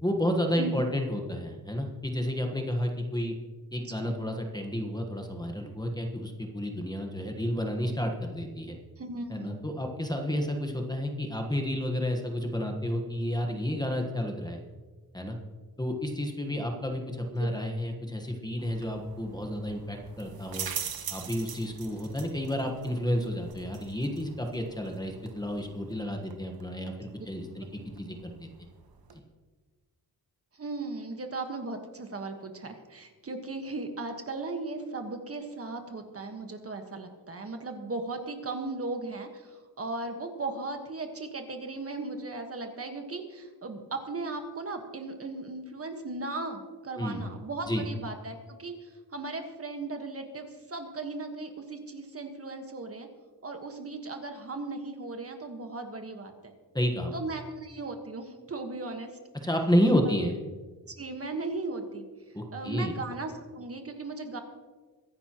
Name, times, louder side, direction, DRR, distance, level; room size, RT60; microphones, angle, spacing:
voice 1, 0.0-3.3 3.7-8.8 9.3-14.6 15.1-15.4 15.8-20.7 21.1-28.5 47.0-47.2 47.7-47.8 56.7-57.1 59.4-60.4 62.3-62.9, equal, 10° left, 3 dB, 1.3 m, -31 dB
voice 2, 9.0-9.6 17.4-17.5 27.2-27.3 30.5-53.1 53.4-56.5 57.1-59.1 60.9-62.0 62.5-64.4, right 3 dB, 35° right, 5 dB, 1.5 m, -37 dB
sound 1, 18.6-29.2, right 7 dB, 70° right, 1.3 m, -44 dB
23.0 x 11.0 x 3.0 m, 1.4 s
wide cardioid pair, 130°, 38 cm